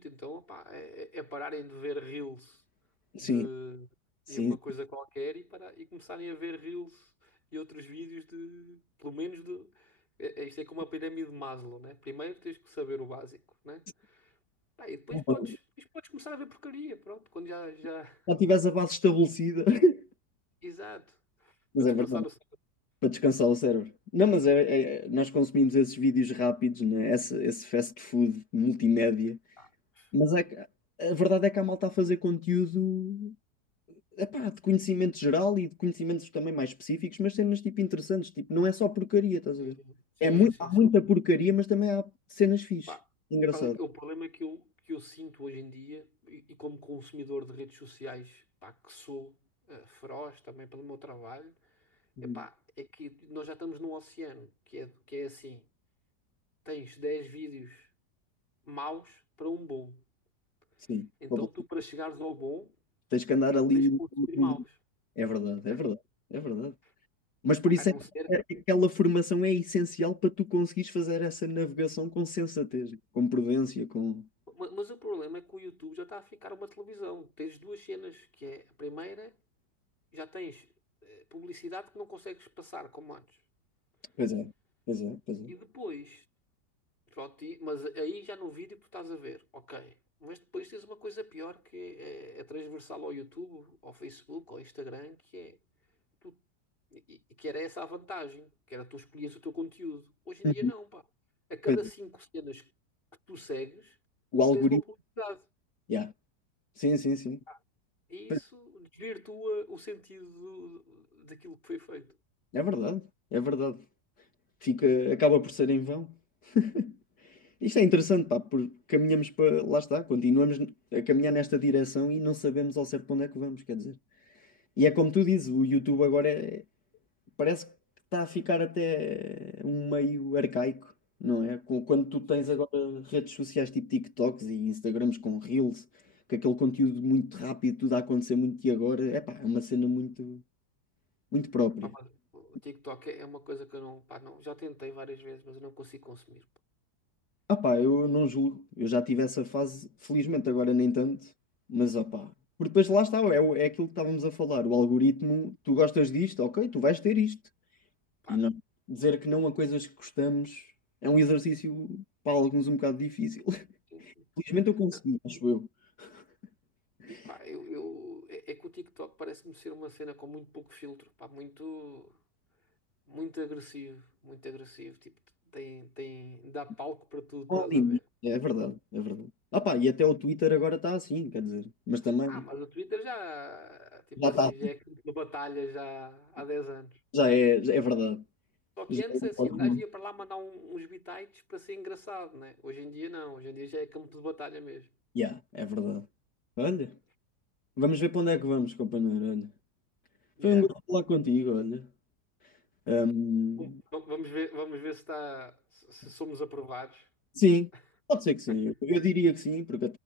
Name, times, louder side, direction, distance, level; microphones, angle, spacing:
voice 1, 0.0-2.6 3.2-3.9 4.3-14.3 14.8-18.2 20.6-22.3 29.6-30.1 39.6-40.0 40.2-40.7 42.9-43.0 43.5-49.4 49.7-51.6 52.2-55.7 56.7-57.9 58.6-60.0 61.2-62.7 63.7-64.7 65.7-65.8 66.8-66.9 67.8-68.3 74.5-79.4 80.1-80.7 81.0-83.4 85.5-86.2 87.1-95.6 96.2-96.4 96.9-101.0 101.5-102.7 103.3-104.0 104.5-105.5 107.5-107.6 108.1-112.2 141.8-142.1 142.3-146.5 158.2-158.4 163.9-164.3 167.3-172.2 173.1-178.0 182.3-187.0 188.8-194.9 200.4-200.7 203.6-207.1 208.5-208.8, left 1 dB, 30° left, 5.8 m, -41 dB
voice 2, 3.1-3.5 4.3-4.6 15.1-15.5 18.3-20.0 21.7-22.2 23.0-29.4 30.1-30.7 31.0-33.3 34.2-39.8 40.2-42.9 43.3-43.8 52.2-52.4 60.9-61.5 63.1-64.6 65.2-66.0 66.3-66.7 67.4-67.9 68.3-68.4 68.7-74.2 84.2-84.5 84.9-85.5 100.4-100.7 101.7-101.8 104.3-104.8 105.9-106.1 106.8-107.4 108.3-108.4 112.5-113.8 114.6-116.1 116.4-116.9 117.6-124.0 124.8-126.6 127.4-127.7 128.1-130.9 131.2-135.8 136.3-140.4 141.3-141.9 147.5-151.3 151.7-152.3 152.6-157.4 158.3-158.6 158.9-160.7 161.0-163.7 164.4-165.7 166.0-166.2 167.0-167.3 177.5-182.4 184.2-184.5 187.1-188.2 188.9-189.8 195.1-196.0 196.6-196.9 197.8-199.5 200.4-201.9 202.9-203.6 207.3-207.7 208.1-210.0, left 3 dB, 70° left, 3.4 m, -27 dB
omnidirectional pair, 1.8 m